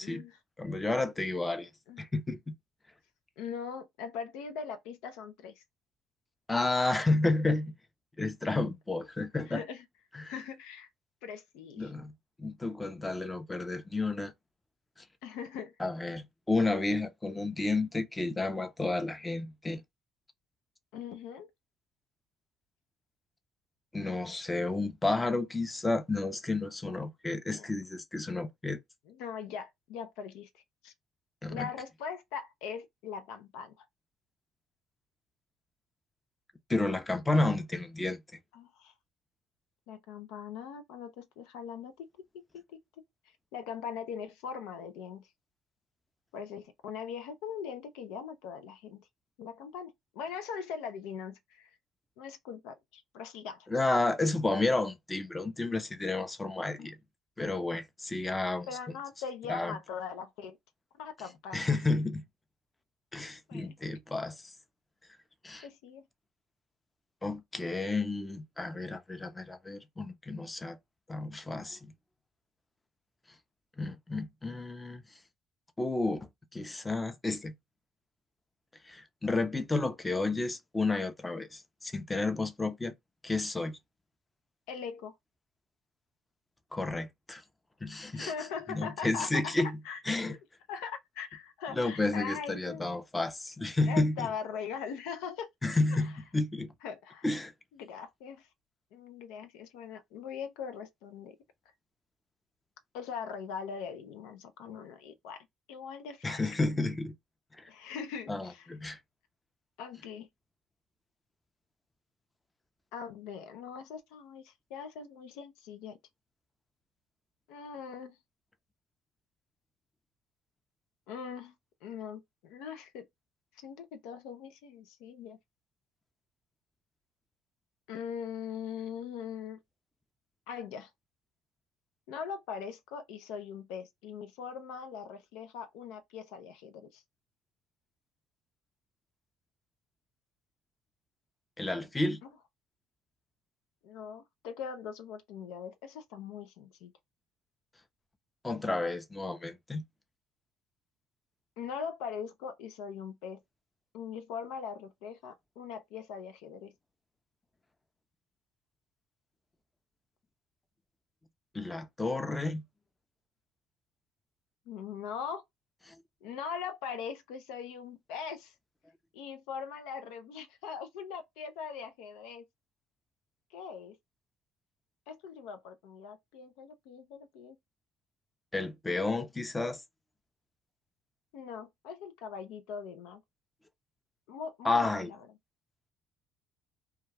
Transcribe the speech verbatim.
Sí, cuando yo ahora te digo Aries. No, a partir de la pista son tres. Ah, es tramposo. Pero sí. No, tú con tal de no perder ni una. A ver, una vieja con un diente que llama a toda la gente. Ujú. No sé, un pájaro quizá. No, es que no es un objeto. Es que dices que es un objeto. No, ya, ya perdiste. La Ah, respuesta es la campana. pero la campana, ¿dónde tiene un diente? La campana, cuando te estés jalando, tic, tic, tic, tic, tic, tic, la campana tiene forma de diente. Por eso dice, una vieja con un diente que llama a toda la gente. La campana. Bueno, eso dice la adivinanza. No es culpa mía. Prosigamos. Ah, eso para mí era un timbre. Un timbre sí tiene más forma de diente. Pero bueno, sigamos Pero con no tus te llama a trampas. toda la gente. Una campana. Y Bueno, te pasas. pues sigue. Ok, a ver, a ver, a ver, a ver. Uno que no sea tan fácil. Mm, mm, mm. Uh, quizás este. Repito lo que oyes una y otra vez, sin tener voz propia. ¿Qué soy? El eco. Correcto. No pensé que, no pensé que Ay, estaría tan fácil. estaba regalado. Gracias. Gracias. Bueno, voy a corresponder ese regalo de adivinanza con uno igual. Igual de fácil. Ah, Ok. A ver, no, esa está muy, ya esa es muy sencilla. Mm, mm, no, no, es que siento que todas son muy sencillas. Mm, ah, ya. No lo parezco y soy un pez, y mi forma la refleja una pieza de ajedrez. el alfil. No, te quedan dos oportunidades. Esa está muy sencilla. Otra vez, nuevamente. No lo parezco y soy un pez. y Mi forma la refleja una pieza de ajedrez. La torre. No, no lo parezco y soy un pez. Y mi forma la refleja una pieza de ajedrez. ¿Qué es? Es tu última oportunidad. Piénsalo, piénsalo, piénsalo. El peón, quizás. No, es el caballito de mar. Muy, muy fácil, Ay, la verdad.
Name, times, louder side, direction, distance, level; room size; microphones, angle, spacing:
voice 1, 0.0-0.4 1.9-2.0 3.4-5.6 9.5-9.9 10.2-10.9 11.2-11.9 15.2-15.7 20.9-21.5 27.5-27.7 29.1-30.5 30.8-30.9 31.5-33.9 38.5-38.9 39.9-42.1 42.3-42.8 43.5-45.3 46.3-49.1 49.4-51.7 52.2-53.7 56.8-56.9 58.7-60.6 61.0-61.8 63.5-63.7 65.6-66.0 84.7-85.1 88.1-90.0 90.3-90.4 90.7-92.9 93.9-95.5 95.9-96.1 96.8-97.3 97.7-98.5 98.9-101.4 102.9-106.5 107.7-108.7 109.8-110.3 112.9-116.0 117.5-118.2 121.1-121.5 121.8-123.1 123.6-125.4 127.9-129.6 130.5-130.9 132.1-137.0 143.8-146.9 151.6-153.4 153.9-156.7 164.7-165.4 166.2-168.5 169.1-172.4 173.5-174.0 175.1-177.6 181.3-183.2 184.3-185.2, left 7 dB, 85° left, 0.4 m, -41 dB
voice 2, 0.6-1.7 2.0-2.6 6.5-7.7 8.2-9.6 10.1-10.3 11.8-12.1 12.4-14.3 15.8-19.8 23.9-28.8 31.4-31.7 36.7-38.2 53.7-57.0 57.4-59.0 59.5-59.8 61.5-62.2 63.1-64.4 65.4-65.6 67.2-70.8 71.1-71.9 73.8-75.0 75.8-77.6 78.9-82.9 83.2-83.8 86.7-87.4 87.8-88.3 88.7-89.8 90.1-90.4 91.7-94.3 95.6-96.7 97.2-97.5 106.2-107.2 107.6-107.7 108.3-109.0 141.6-142.2 148.4-149.8 161.5-162.7 165.9-166.0 178.5-179.8 184.6-185.1, left 2 dB, 15° left, 0.5 m, -31 dB
2.3 x 2.2 x 3.1 m
supercardioid pair, 80°, 0 cm